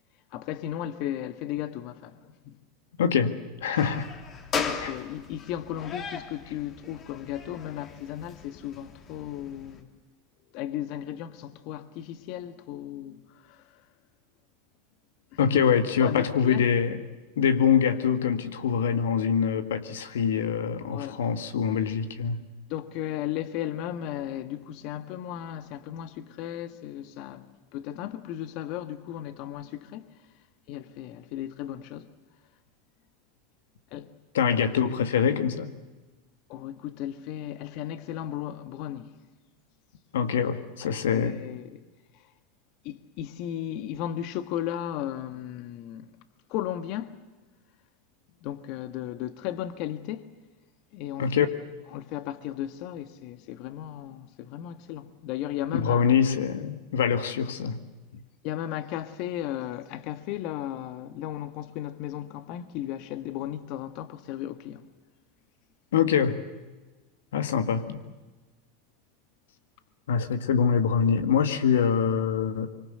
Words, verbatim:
Après, sinon, elle fait, elle fait des gâteaux, ma femme. Ok. Parce que i- ici en Colombie, tout ce que tu trouves comme gâteau, même artisanal, c'est souvent trop, avec des ingrédients qui sont trop artificiels, trop, Ok, ouais, tu trop vas pas trouver industriels. des, des bons gâteaux comme tu trouverais dans une pâtisserie euh, en Voilà. France ou en Belgique. Donc euh, elle les fait elle-même, et du coup c'est un peu moins, c'est un peu moins sucré, c'est- ça a peut-être un peu plus de saveur du coup en étant moins sucré, et elle fait, elle fait des très bonnes choses. Elle- T'as un gâteau préféré comme ça? oh écoute, elle fait, elle fait un excellent bro- brownie. Ok, ouais, ça c'est... C'est, i- ici ils vendent du chocolat euh, colombien, donc euh, de, de très bonne qualité, et on le Ok, fait, ouais. on le fait à partir de ça, et c'est c'est vraiment, c'est vraiment excellent. D'ailleurs il y a même un, Brownie, c'est valeur sûre, ça. Il y a même un café, euh, un café là, là où on construit notre maison de campagne qui lui achète des brownies de temps en temps pour servir aux clients. Ok, ouais. Ah, sympa. Ah, c'est vrai que c'est bon les brownies. Moi, je suis, euh,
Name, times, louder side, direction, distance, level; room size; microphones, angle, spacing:
voice 1, 0.3-2.6 4.6-9.9 10.5-13.8 15.3-15.6 16.0-16.7 20.9-21.2 22.7-30.1 30.7-32.1 33.9-34.1 36.5-39.1 40.8-41.8 42.8-46.1 46.5-47.2 48.4-50.3 50.9-51.5 51.9-56.0 58.4-64.9, left 11 dB, 55° left, 1.6 m, -35 dB
voice 2, 3.0-4.1 4.8-4.9 15.4-17.0 17.4-22.5 34.3-35.7 40.1-41.4 51.2-51.5 55.7-57.8 58.1-58.2 65.9-66.5 67.3-68.0 70.1-72.7, left 7 dB, 80° left, 1.9 m, -24 dB
sound 1, 3.8-9.8, left 5 dB, 40° left, 3.3 m, -37 dB
25.0 x 24.5 x 8.0 m
hypercardioid pair, 95°, 0 cm